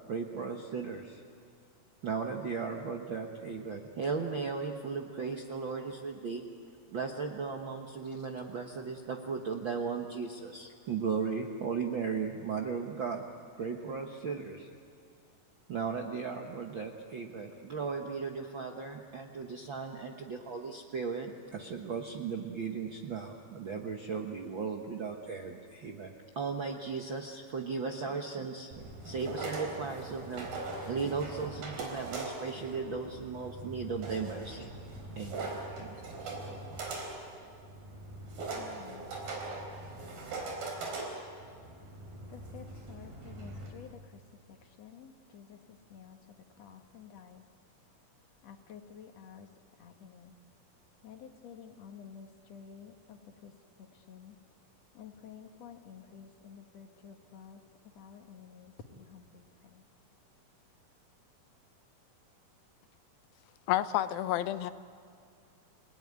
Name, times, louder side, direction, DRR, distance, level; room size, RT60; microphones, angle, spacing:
voice 1, 0.1-1.2 2.0-6.5 6.9-13.2 13.6-14.7 15.7-30.5 30.8-34.7 35.2-36.0, right 5 dB, 60° right, 3 dB, 1.3 m, -36 dB
sound 1, 28.7-43.7, right 2 dB, 80° right, 6.0 m, -41 dB
voice 2, 38.5-39.1 42.3-44.0 44.8-45.6 45.9-46.2 46.6-47.4 48.4-49.5 49.8-50.3 51.0-53.5 54.1-54.4 54.9-57.6 58.0-59.8, left 7 dB, 55° left, 5 dB, 2.4 m, -51 dB
voice 3, 63.7-64.7, left 13 dB, 90° left, 12 dB, 2.7 m, -29 dB
29.5 x 19.5 x 9.6 m, 2.4 s
omnidirectional pair, 4.0 m